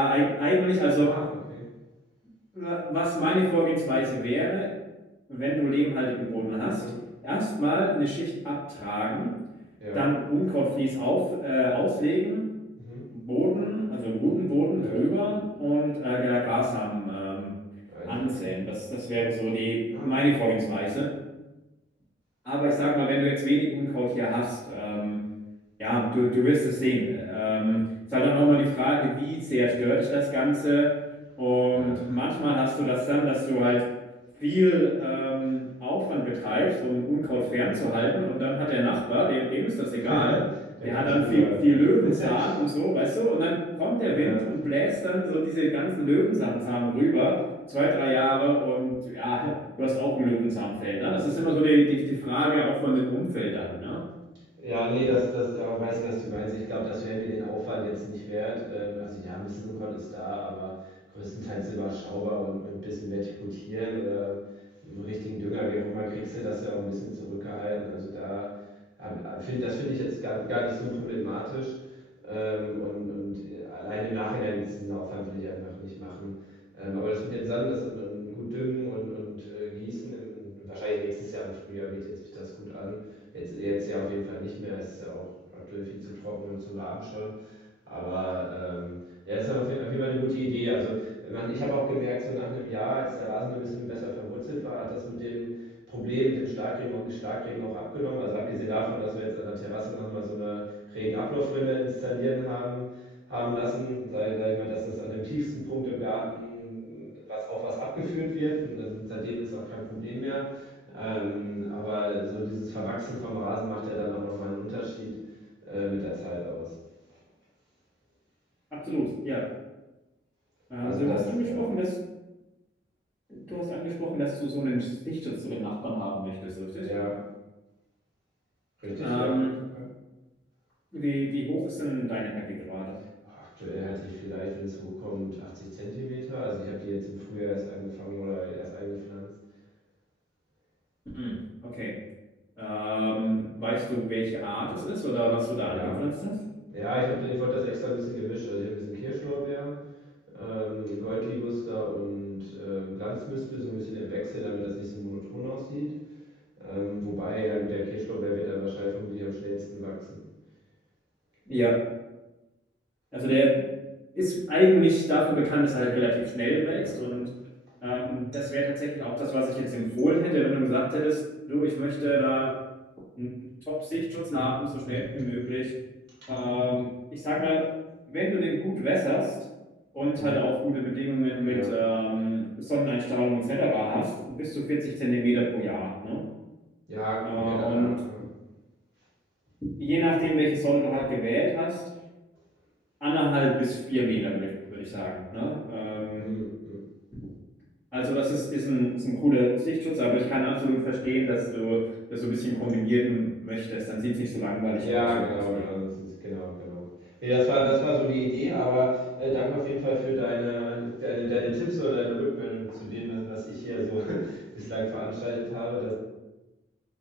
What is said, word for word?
Eigentlich, also, was meine Vorgehensweise wäre, wenn du lehmhaltigen Boden hast, erstmal eine Schicht abtragen, Ja. dann Unkrautvlies auf, äh, auslegen, Mhm. Boden, also guten Boden Ja. drüber und äh, Grassamen ähm, ansäen. Das, das wäre so die Ah. meine Vorgehensweise. Aber ich sag mal, wenn du jetzt wenig Unkraut hier hast, ähm, ja, du, du wirst es sehen. Ähm, ist halt dann auch mal die Frage, wie sehr stört dich das Ganze? Und Ja. manchmal hast du das dann, dass du halt viel ähm, Aufwand betreibst, um Unkraut fernzuhalten, und dann hat der Nachbar, dem, dem ist das egal, Der der hat macht dann viel, Urlaub. viel Löwensamen und so, weißt du, und dann kommt der Wind Ja. und bläst dann so diese ganzen Löwensamen rüber, zwei, drei Jahre, und ja, du hast auch ein Löwensamenfeld. Ne? Das ist immer so die, die, die Frage auch von dem Umfeld dann. Ne? Ja, nee, das, das aber weiß ich, was du meinst. Ich glaube, das wäre mir den Aufwand jetzt nicht wert. Ähm, also ja, ein bisschen Unkraut ist da, aber größtenteils überschaubar, und ein bisschen vertikutieren oder einen richtigen Dünger, wie auch immer, kriegst du das ja auch ein bisschen zurückgehalten. Also da hab, find, das finde ich jetzt gar, gar nicht so problematisch. Ähm, und, und allein im Nachhinein jetzt diesen Aufwand will ich einfach nicht machen. Ähm, aber das mit dem Sand, das und, und gut düngen und, und äh, gießen, im, wahrscheinlich nächstes Jahr im Frühjahr bietet sich das gut an. Jetzt, jetzt ja auf jeden Fall nicht mehr. Es ist ja auch aktuell viel zu trocken und zu warm schon. Aber ähm, ja, das ist auf jeden auf jeden Fall eine gute Idee. Also man, ich habe auch gemerkt, so nach einem Jahr, als der Rasen ein bisschen besser verwurzelt war, hat das mit dem Problem, mit dem Starkregen auch, Starkregen auch abgenommen. Also abgesehen davon, dass wir jetzt an der Terrasse nochmal so eine Regenablaufrinne installieren haben, haben lassen, sage sag ich mal, dass das an dem tiefsten Punkt im Garten was, auch was abgeführt wird. Und dann, seitdem ist auch kein Problem mehr. Ähm, aber so dieses Verwachsen vom Rasen macht ja dann auch nochmal einen Unterschied äh, mit der Zeit aus. Absolut, ja. Ähm, Also du hast das, ja. angesprochen, dass du hast angesprochen, dass du so einen Sichtschutz zu den Nachbarn haben möchtest, richtig? Ja, richtig, ja. Ähm, wie, wie hoch ist denn deine Hecke gerade? Aktuell hatte ich vielleicht, wenn es hochkommt, achtzig Zentimeter. Also ich habe die jetzt im Frühjahr erst angefangen oder erst eingepflanzt. Mhm, okay. Ähm, weißt du, welche Art es ist oder was du da Ja, angepflanzt hast? ja, ich, hab- ich wollte das extra ein bisschen gemischt. Also ich habe ein bisschen Kirschlorbeer, ähm, Goldliguster und ähm, Glanzmispel, so ein bisschen im Wechsel, damit das nicht so monoton aussieht. Ähm, wobei, ja gut, der Kirschlorbeer wird dann wahrscheinlich vermutlich am schnellsten wachsen. Ja, also der ist eigentlich dafür bekannt, dass er halt relativ schnell wächst, und ähm, das wäre tatsächlich auch das, was ich jetzt empfohlen hätte, wenn du gesagt hättest, du, ich möchte da einen Top-Sichtschutz haben, so schnell wie möglich. Ähm, ich sag mal, wenn du den gut wässerst und halt Mhm. auch gute Bedingungen mit Ja, ähm, Sonneneinstrahlung et cetera hast, bis zu vierzig Zentimeter pro Jahr. Ne? ja, Äh, okay, da, ja, und ja. je nachdem, welche Sorte du halt gewählt hast, anderthalb bis vier Meter, würde ich, würd ich sagen. Ne? Ähm, Mm, mm. also das ist, ist, ein, ist ein cooler Sichtschutz, aber ich kann absolut verstehen, dass du das so ein bisschen kombinieren möchtest. Dann sieht es nicht so langweilig aus, Ja, genau, sozusagen. genau, das ist genau, genau. Nee, das war, das war so die Idee, aber äh, danke auf jeden Fall für deine, deine, deine Tipps oder deine Rückmeldung zu dem, was, was ich hier so bislang veranstaltet habe. Das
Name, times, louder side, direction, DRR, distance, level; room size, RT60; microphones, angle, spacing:
voice 1, 0.0-1.1 2.5-4.7 5.3-6.8 7.2-9.3 9.9-12.4 13.1-17.5 18.1-21.1 22.4-25.2 25.8-27.8 28.1-30.9 31.4-33.8 34.4-40.4 40.8-47.3 47.7-49.5 49.8-54.0 118.8-119.4 120.7-121.9 123.3-126.8 129.0-129.5 130.9-132.9 141.1-141.3 141.8-141.9 142.6-146.3 161.5-161.7 163.1-163.7 164.1-167.3 167.8-171.2 171.5-172.5 173.2-173.3 173.7-175.7 176.3-177.6 178.1-179.3 179.9-186.2 187.2-187.9 189.6-191.8 193.0-196.2 197.1-197.2 197.9-201.8 202.1-205.0 205.6-205.7, equal, 10° left, -17 dB, 1.3 m, -26 dB
voice 2, 1.0-1.7 6.8-7.0 9.8-10.1 12.8-13.0 14.8-15.0 17.9-18.6 19.9-20.5 31.7-32.0 37.6-37.8 40.0-40.4 40.8-41.8 42.0-42.6 44.1-44.7 54.6-64.5 64.8-68.7 69.0-87.6 87.9-89.0 89.2-115.2 115.7-116.7 120.8-121.6 126.8-127.3 128.8-129.9 133.2-139.3 145.7-146.1 146.7-149.8 150.3-155.9 156.6-160.2 166.8-167.0 174.8-175.0 176.2-176.3 180.1-180.4 181.4-181.8 183.9-184.0 186.9-188.2 196.1-196.8 204.8-215.9, equal, 75° right, -8 dB, 1.5 m, -32 dB
3.2 x 2.4 x 2.8 m, 1.0 s
head